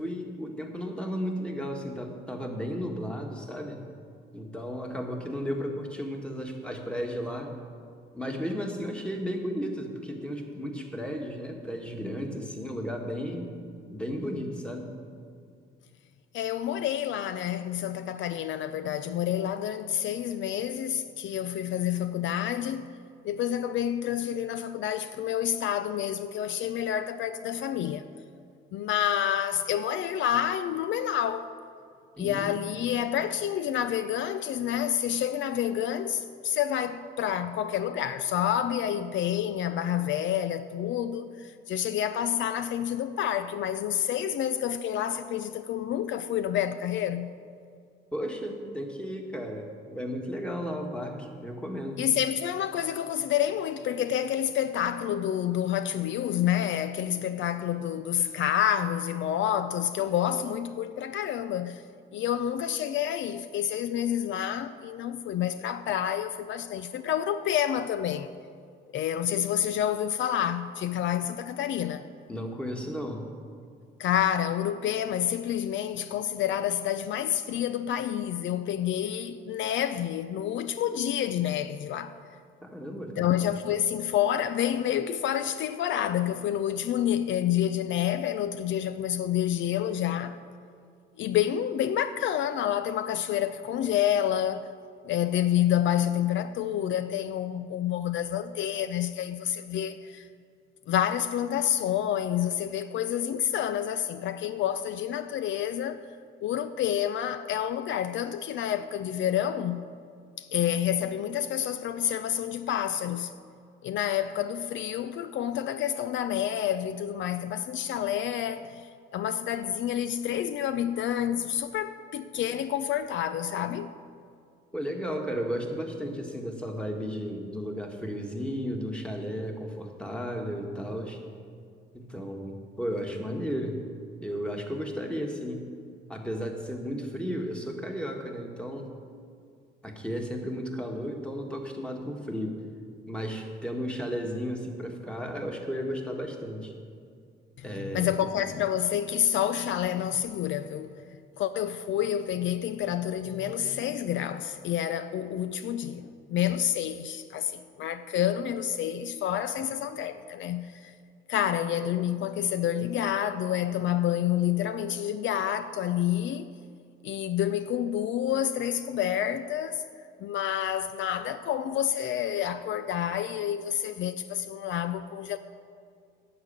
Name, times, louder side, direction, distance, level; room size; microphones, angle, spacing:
voice 1, 0.0-3.8 4.3-7.5 8.1-13.5 13.9-14.9 32.2-32.8 48.1-52.1 72.3-73.2 82.6-83.4 124.7-131.2 131.9-133.8 134.2-135.7 136.1-138.9 139.8-142.6 143.1-146.7 147.6-148.3, equal, 5° left, 1.6 m, -34 dB
voice 2, 16.3-22.9 23.2-28.1 28.7-31.5 32.2-47.3 52.0-61.8 62.1-68.3 68.9-72.0 74.0-82.1 83.2-90.4 91.2-94.7 95.0-100.3 100.9-106.0 106.4-109.8 110.4-113.3 113.8-123.9 147.6-150.9 151.4-160.9 161.3-166.5 167.0-169.8 170.2-175.4, left 10 dB, 70° left, 0.5 m, -28 dB
9.6 x 6.7 x 8.7 m
cardioid pair, 90°, 20 cm